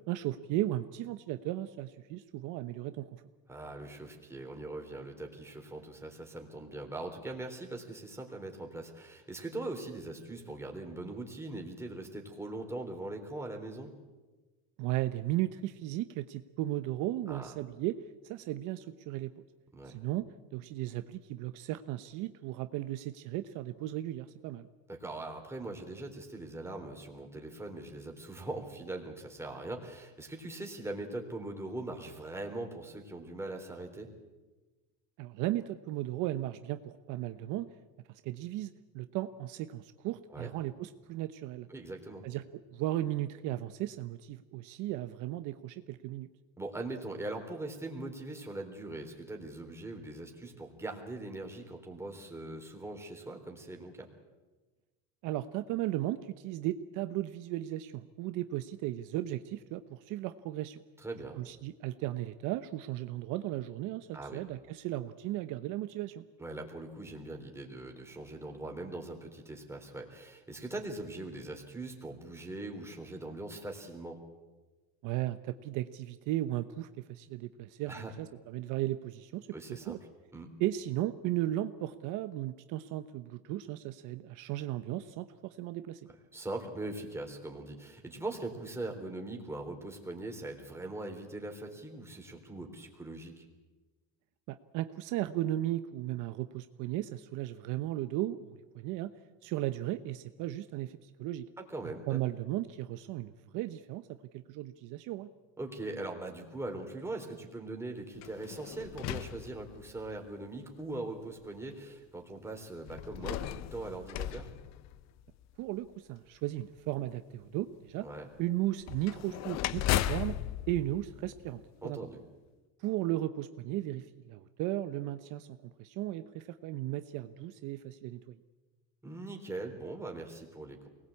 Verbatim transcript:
Un chauffe-pied ou un petit ventilateur, hein, ça suffit souvent à améliorer ton confort. Ah, le chauffe-pied, on y revient, le tapis chauffant, tout ça, ça, ça me tente bien. Bah, en tout cas, merci parce que c'est simple à mettre en place. Est-ce que tu aurais aussi des astuces pour garder une bonne routine, éviter de rester trop longtemps devant l'écran à la maison? Ouais, des minuteries physiques type Pomodoro ou un Ah, sablier, ça, ça aide bien à structurer les pauses. ouais. Sinon, tu as aussi des applis qui bloquent certains sites ou rappellent de s'étirer, de faire des pauses régulières, c'est pas mal. D'accord. Alors après, moi, j'ai déjà testé les alarmes sur mon téléphone, mais je les zappe souvent au final, donc ça sert à rien. Est-ce que tu sais si la méthode Pomodoro marche vraiment pour ceux qui ont du mal à s'arrêter? Alors, la méthode Pomodoro, elle marche bien pour pas mal de monde bah, parce qu'elle divise le temps en séquences courtes et Ouais, rend les pauses plus naturelles. oui, exactement. C'est-à-dire que voir une minuterie avancée, ça motive aussi à vraiment décrocher quelques minutes. Bon, admettons. Et alors, pour rester motivé sur la durée, est-ce que tu as des objets ou des astuces pour garder l'énergie quand on bosse euh, souvent chez soi, comme c'est mon cas? Alors, tu as pas mal de monde qui utilise des tableaux de visualisation ou des post-it avec des objectifs, tu vois, pour suivre leur progression. Très Tu bien. peux aussi alterner les tâches ou changer d'endroit dans la journée, hein, ça Ah oui. t'aide à casser la routine et à garder la motivation. Ouais, là, pour le coup, j'aime bien l'idée de, de changer d'endroit, même dans un petit espace, ouais. Est-ce que tu as des objets ou des astuces pour bouger ou changer d'ambiance facilement? Ouais, un tapis d'activité ou un pouf qui est facile à déplacer, rien que ça, ça te permet de varier les positions, c'est Oui, c'est plutôt cool. simple. Hmm. Et sinon, une lampe portable ou une petite enceinte Bluetooth, hein, ça, ça aide à changer l'ambiance sans tout forcément déplacer. Simple mais efficace, comme on dit. Et tu penses qu'un coussin ergonomique ou un repose-poignet, ça aide vraiment à éviter la fatigue ou c'est surtout euh, psychologique? Bah, un coussin ergonomique ou même un repose-poignet, ça soulage vraiment le dos ou les poignets hein, sur la durée et c'est pas juste un effet psychologique. Ah, quand Il y a même, pas mal de d'accord. monde qui ressent une vraie différence après quelques jours d'utilisation, hein. Ok, alors bah du coup, allons plus loin. Est-ce que tu peux me donner les critères essentiels pour bien choisir un coussin ergonomique ou un repose-poignet quand on passe, euh, bah, comme moi, beaucoup de temps à l'ordinateur? Pour le coussin, choisis une forme adaptée au dos, déjà, Ouais, une mousse ni trop souple ni trop ferme et une housse respirante, très entendu. important. Pour le repose-poignet, vérifie la hauteur, le maintien sans compression et préfère quand même une matière douce et facile à nettoyer. Nickel. Bon, bah merci pour les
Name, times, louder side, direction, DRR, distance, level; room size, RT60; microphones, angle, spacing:
voice 1, 0.1-3.2 14.8-18.0 18.2-19.3 19.9-20.3 20.5-24.7 35.2-37.7 38.2-41.7 42.2-46.3 55.2-60.8 61.4-66.2 75.0-79.5 79.9-80.0 80.6-86.0 94.5-99.1 99.4-101.5 102.1-104.0 104.3-105.3 115.6-118.1 118.4-120.4 120.7-122.0 122.8-125.5 125.8-128.4, right 15 dB, 65° right, 10 dB, 1.0 m, -35 dB
voice 2, 3.5-13.9 17.3-17.5 19.7-20.0 24.9-34.1 40.3-40.5 41.7-42.2 46.6-54.1 61.0-61.4 64.1-64.4 66.4-74.2 77.9-78.1 79.5-80.0 80.3-80.5 86.3-93.5 101.6-102.2 105.6-114.5 118.0-118.3 121.8-122.2 129.0-130.9, right 2 dB, 10° right, 2 dB, 3.7 m, -41 dB
sound 1, 108.1-110.2 110.9-111.0 112.9-115.4 118.8-121.9, left 13 dB, 55° left, 0.8 m, -36 dB
23.5 x 19.5 x 8.5 m, 1.2 s
cardioid pair, 125°, 33 cm